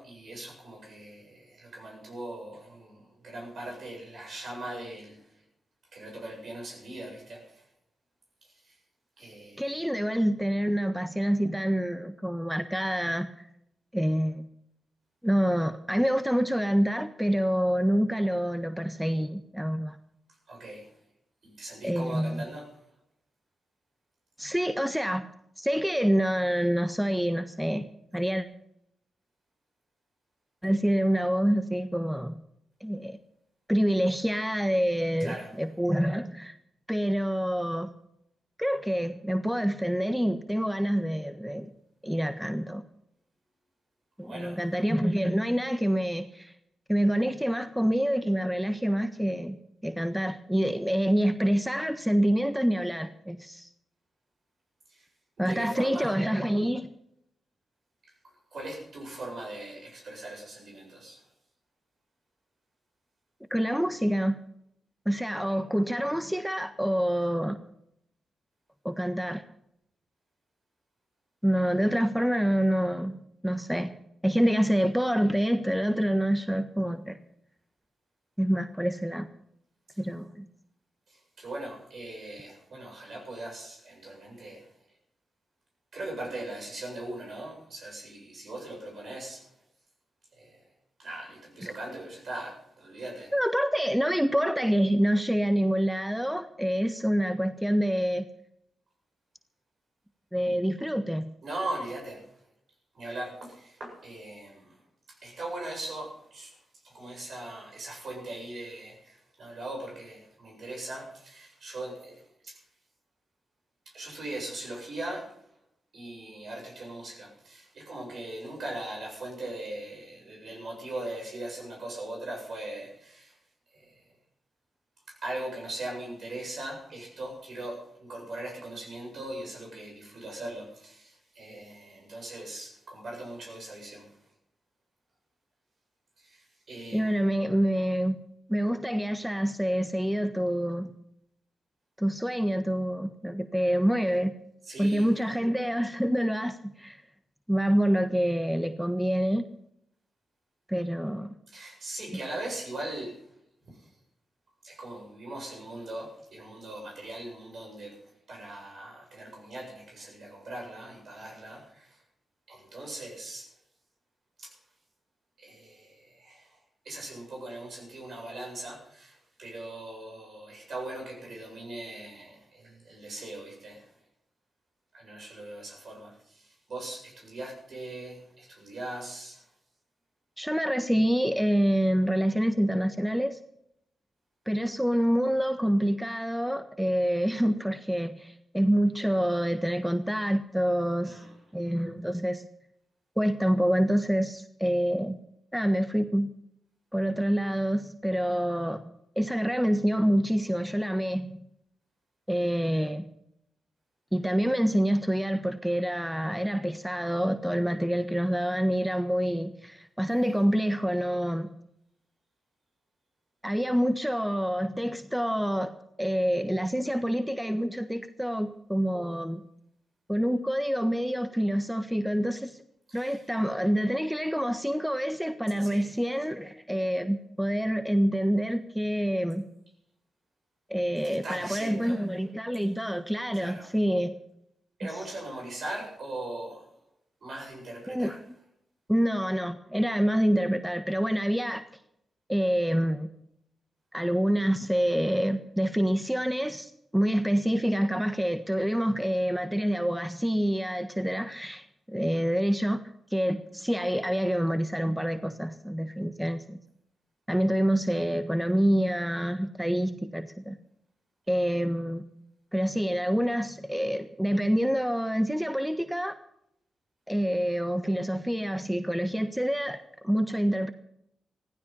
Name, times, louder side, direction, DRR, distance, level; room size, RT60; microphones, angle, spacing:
voice 1, 0.0-5.2 5.9-7.6 8.4-8.8 9.2-9.8 20.5-20.9 21.4-22.7 35.2-35.5 44.2-44.6 54.9-55.1 55.4-56.1 58.5-61.2 81.1-84.7 85.9-89.5 90.3-90.6 91.0-93.3 101.4-102.3 102.9-104.7 105.1-106.6 106.8-112.6 113.9-115.3 115.9-123.4 123.7-124.0 125.1-134.1 136.2-137.4 144.7-145.1 151.5-153.2 153.7-153.9 154.6-158.0 158.3-162.0 162.5-163.5 164.4-164.5 165.4-166.6 166.8-173.9 174.9-179.4 191.0-191.3 216.8-217.0 222.9-223.2 225.6-225.8 231.0-232.0 233.3-233.7 234.8-236.7 237.2-238.2, right 1 dB, 65° right, 1 dB, 7.9 m, -40 dB
voice 2, 9.6-13.4 13.9-14.5 15.2-20.0 21.8-22.4 24.4-25.3 25.6-28.4 30.6-32.3 32.8-33.2 33.7-36.6 36.9-37.9 38.6-41.7 42.0-42.8 44.2-46.5 46.9-49.6 49.8-53.7 55.4-56.9 63.5-64.4 65.0-67.6 68.8-69.4 71.4-73.9 74.2-77.2 78.4-79.3 80.0-80.5 93.3-98.3 100.3-101.3 136.9-138.2 138.5-140.9 142.0-144.3 144.8-147.0 147.5-149.5 150.7-151.4 180.4-183.4 184.5-191.2 191.5-192.4 193.2-195.2 195.5-196.3 196.9-198.8 199.2-201.5 202.3-203.1 204.1-211.5 213.4-219.4 220.1-222.6 222.9-229.4 230.7-234.1 237.9-238.2 238.9-241.6 242.3-243.1 243.9-252.8 253.1-256.6 257.3-260.6 261.3-262.1 262.5-266.2 267.1-270.7, equal, 5° right, 10 dB, 1.4 m, -27 dB
16.0 x 15.0 x 5.7 m, 0.74 s
supercardioid pair, 40°, 0 cm